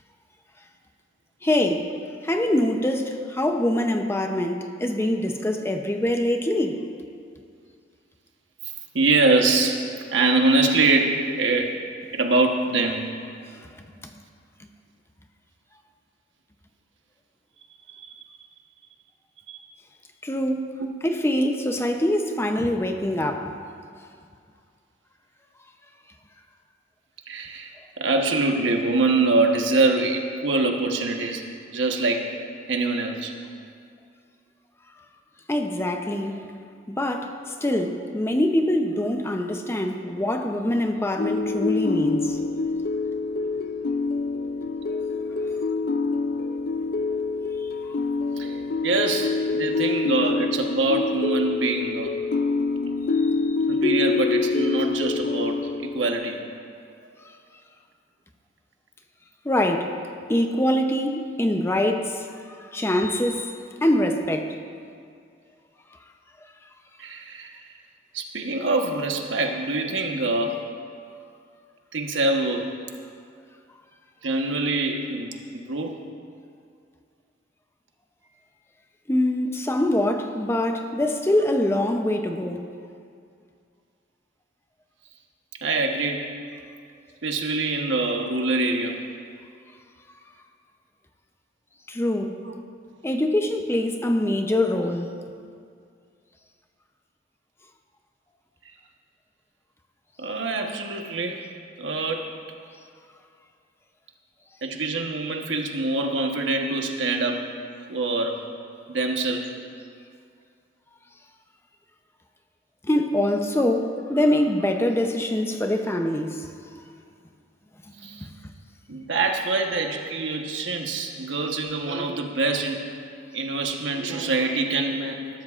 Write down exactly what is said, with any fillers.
Hey, have you noticed how women empowerment is being discussed everywhere lately? Yes, and honestly, it, it, it about them. True, I feel society is finally waking up. Absolutely, women uh, deserve equal opportunities, just like anyone else. Exactly. But still, many people don't understand what women empowerment truly means. Yes, they think uh, it's about women being uh, superior, but it's not just about equality. Right, equality in rights, chances, and respect. Speaking of respect, do you think uh, things have uh, generally improved? Hmm, somewhat, but there's still a long way to go. I agree, especially in the rural area. True. Education plays a major role. Uh, absolutely. Uh, education movement feels more confident to stand up for themselves. And also, they make better decisions for their families. That's why the education girls in the one of the best in- investment society can make.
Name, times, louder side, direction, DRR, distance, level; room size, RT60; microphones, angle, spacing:
voice 1, 1.4-1.9 2.2-6.8 20.2-20.7 21.0-23.5 35.5-36.5 36.9-42.4 53.1-53.3 59.4-60.0 60.3-62.3 62.7-64.6 79.1-82.7 91.9-92.4 93.0-95.2 112.8-116.5 118.2-118.3, left 1 dB, 15° left, 4 dB, 0.7 m, -24 dB
voice 2, 8.9-9.8 10.1-11.8 12.1-13.1 17.9-18.1 19.5-19.6 20.8-20.9 27.3-31.5 31.7-32.3 32.7-33.4 48.4-48.6 48.8-52.2 53.7-56.4 67.0-67.7 68.1-70.6 71.9-72.7 74.2-75.3 75.7-76.0 85.6-86.3 87.2-89.0 92.4-92.5 100.2-101.4 101.8-102.3 104.6-107.5 107.9-108.5 108.9-109.6 118.0-118.3 118.9-122.8 123.3-125.3, right 3 dB, 80° right, 3 dB, 1.2 m, -24 dB
sound 1, 41.2-56.1, left 4 dB, 50° left, 0.5 m, -26 dB
20.5 x 12.5 x 2.5 m, 2.3 s
head